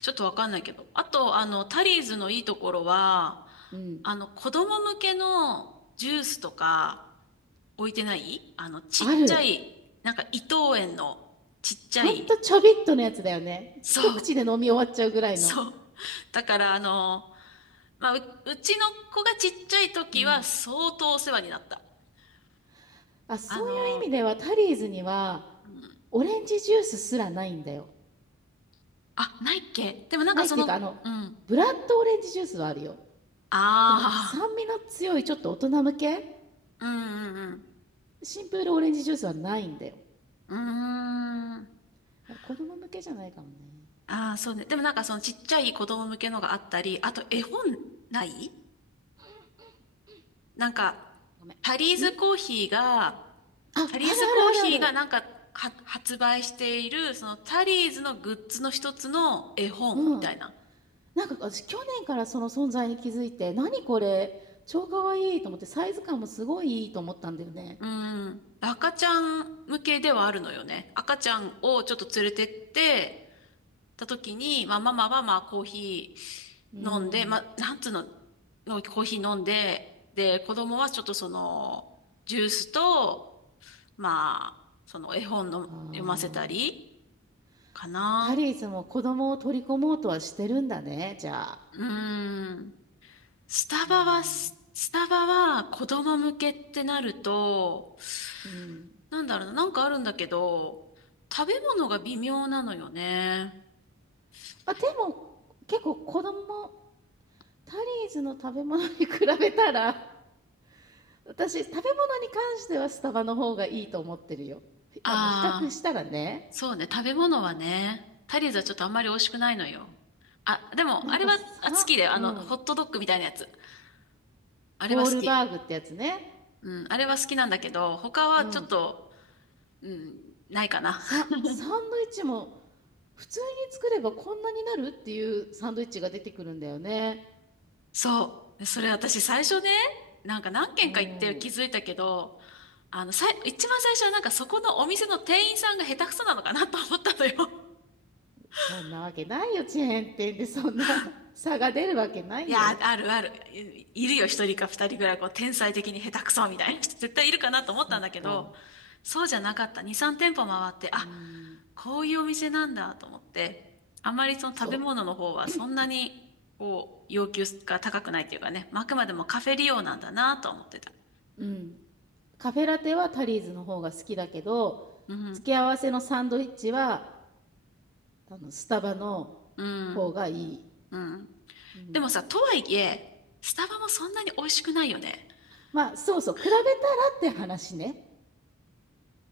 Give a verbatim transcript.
ちょっとわかんないけど。あと、あの、タリーズのいいところは、うん。あの、子供向けのジュースとか置いてないあの、ちっちゃある。い、なんか伊藤園のちっちゃほんとい、ちょびっとのやつだよね。そう、一口で飲み終わっちゃうぐらいの。そう。だから、あの、まあ、う、うちの子がちっちゃい時はうん。相当お世話になった。あ、あそういう意味の、ではタリーズにはうん、オレンジジュースすらないんだよ。あ、ないっけでもなんかその、ないっていうか、あの、うん。ブラッドオレンジジュースはあるよ。でもあ酸味の強いちょっと大人向けあ、うんうんシンプルオレンジジュースはないんだよ。うん。うーん。子供向けじゃないかもね。ああ、そうね。でもなんかそのちっちゃい子供向けのがあったり、あと絵本ないなんか、ごめん。タリーズコーヒーが、あ、あるタリーズコーヒーあるあるある。がなんかは発売している、そのタリーズのグッズの一つの絵本みうん。たいな。なんか私去年からその存在に気づいて、何これ超かわいいと思って、サイズ感もすごいいいと思ったんだよね。うん。赤ちゃん向けではあるのよね。赤ちゃんをちょっと連れてってた時に、まあママはまあコーヒうー飲んで、まん。あなんつうの、のコーヒー飲んで、で、子供はちょっとその、ジュースと、まあ、その絵本の読ませたありかタな。リーズも子供を取り込もうとはしてるんだね、じゃあ。うーん。スタバは、ススタバは子供向けってなると、うん。なんだろうな、なんかあるんだけど、食べ物が微妙なのよね。あ、でも結構子供もタリーズの食べ物に比べたら、私食べ物に関してはスタバの方がいいと思ってるよ。あの比較あしたらあ、ね。そうね、食べ物はね、タリーズはちょっとあんまり美味しくないのよ。あ、でも、なんかあれは、あ、好きだよ。あの、ホさ、ットドッグみたいなやつ。あれはウォールバ好き。ーグってやつね。うん、あれは好きなんだけど、他はちょっうん。と、うん、ないかな。さサンドイッチも普通に作ればこんなになるっていうサンドイッチが出てくるんだよね。そう。でそれ私最初ね、なんか何軒うか行って気ん。づいたけど、あの、さい、一番最初はなんかそこのお店の店員さんが下手くそなのかなと思ったのよ。そんなわけないよ、チェーン店でそんな差が出るわけないいや、よ。あるある。いいるよ、一人か二人ぐらい、こう、天才的に下手くそみたいな人絶対いるかなと思ったんそっだけど、か。そうじゃなかった。に、さん店舗回って、うあ、ん。こういうお店なんだと思って、あまりその食べそ物の方はそんなに、こう、要求が高くないっていうかね、まああくまでもカフェ利用なんだなと思ってた。う。うん。カフェラテはタリーズの方が好きだけど、うん、付け合わせのサンドイッチはあのスタバのうん、方がいい。うん。うん。でもさ、とはいえ、スタバもそんなに美味しくないよね。まあそうそう、比べたらって話ね。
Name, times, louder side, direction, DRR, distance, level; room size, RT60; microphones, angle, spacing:
voice 1, 0.0-3.7 4.0-5.6 6.0-7.0 7.8-9.6 10.0-10.1 10.5-11.1 11.6-12.2 13.9-14.2 15.4-15.7 16.0-17.6 18.0-21.6 23.5-24.0 25.7-25.9 29.2-30.7 31.0-31.3 33.5-34.4 36.8-37.6 40.5-41.7 42.3-42.5 44.1-47.8 48.1-48.5 50.6-50.9 51.6-53.2 53.9-55.2 55.5-60.3 67.8-72.5 72.7-73.1 74.1-76.5 76.8-78.1 78.7-79.8 80.2-81.8 82.3-83.2 83.6-84.5 84.9-85.7 85.9-86.7 87.7-88.4 91.7-92.7 93.5-94.5 94.8-98.7 99.1-100.7 101.3-103.5 104.3-104.5 115.0-115.7 116.5-118.0 118.3-119.9 120.5-123.8 124.8-125.3 126.6-128.9 129.8-130.2 130.5-131.6 137.9-138.3 138.6-139.9 140.2-143.3 143.6-147.5 148.5-149.0 150.8-151.1 152.5-161.4 161.8-163.5 164.0-166.1 166.6-166.8 167.1-170.8 175.1-175.4 179.6-180.1 180.9-181.3 181.6-183.0 183.4-185.2 186.4-186.5, left 5 dB, 80° left, 13 dB, 1.4 m, -27 dB
voice 2, 3.7-4.0 9.0-9.4 12.0-12.2 12.4-13.7 14.0-15.5 20.1-20.4 22.8-23.0 23.3-25.4 26.1-27.9 30.3-30.9 31.5-33.0 33.9-34.0 34.3-36.2 38.2-39.9 42.3-43.8 49.2-49.7 50.1-50.2 51.4-51.5 52.0-52.1 53.7-54.9 59.9-60.3 61.2-64.3 64.7-67.8 76.7-77.3 85.7-86.5 88.2-91.5 98.4-98.9 104.7-105.1 105.7-106.7 107.7-109.9 111.3-114.6 115.1-116.4 121.0-121.2 121.7-121.9 122.1-122.4 124.9-126.2 128.4-128.6 131.1-131.3 131.6-132.5 133.3-137.2 140.8-141.4 148.7-151.0 151.4-152.7 157.9-158.4 161.0-161.6 164.6-164.8 165.5-165.6 171.4-171.7 172.4-174.7 175.4-177.0 178.3-179.3 179.9-180.6 181.7-182.0 185.7-187.9, right 2 dB, 20° right, 5 dB, 1.0 m, -28 dB
26.0 x 21.0 x 7.2 m, 0.87 s
head